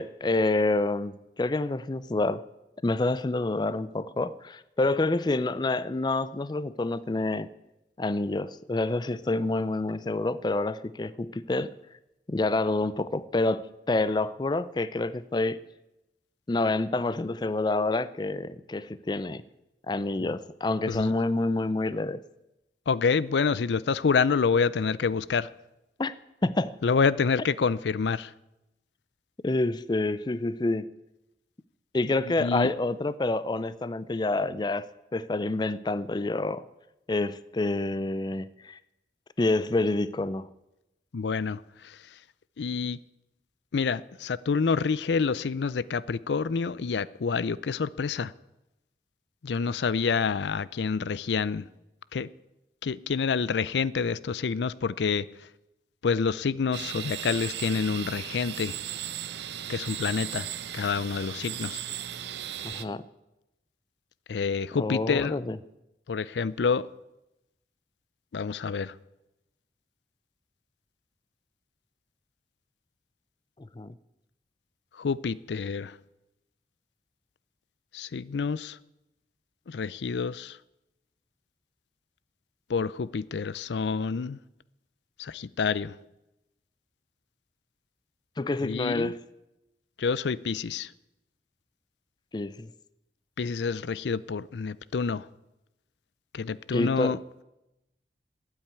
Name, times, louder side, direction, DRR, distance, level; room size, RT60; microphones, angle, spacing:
voice 1, 0.0-2.4 2.8-7.5 8.0-11.7 12.3-15.6 16.5-19.4 19.9-22.2 26.0-26.1 26.4-26.7 29.4-30.9 31.9-36.6 37.1-38.8 39.4-40.5 62.6-63.0 64.7-65.6 73.6-73.9 88.4-89.2 92.3-92.7 96.7-97.2, left 2 dB, 25° left, 16 dB, 0.4 m, -28 dB
voice 2, 22.9-25.5 26.8-28.3 32.4-32.7 41.1-42.0 42.6-43.0 43.7-48.3 49.4-51.7 52.1-52.3 52.8-55.3 56.0-58.7 59.7-60.5 60.7-61.8 64.3-65.4 66.1-66.9 68.3-68.9 74.9-76.0 77.9-78.8 79.7-80.6 82.7-84.4 85.2-86.0 88.6-89.1 90.0-90.9 93.4-95.3 96.3-97.2, left 5 dB, 80° left, 19 dB, 0.5 m, -28 dB
sound 1, 56.7-62.8, right 10 dB, 80° right, 0.7 m, -36 dB
13.0 x 9.0 x 9.1 m, 0.93 s
head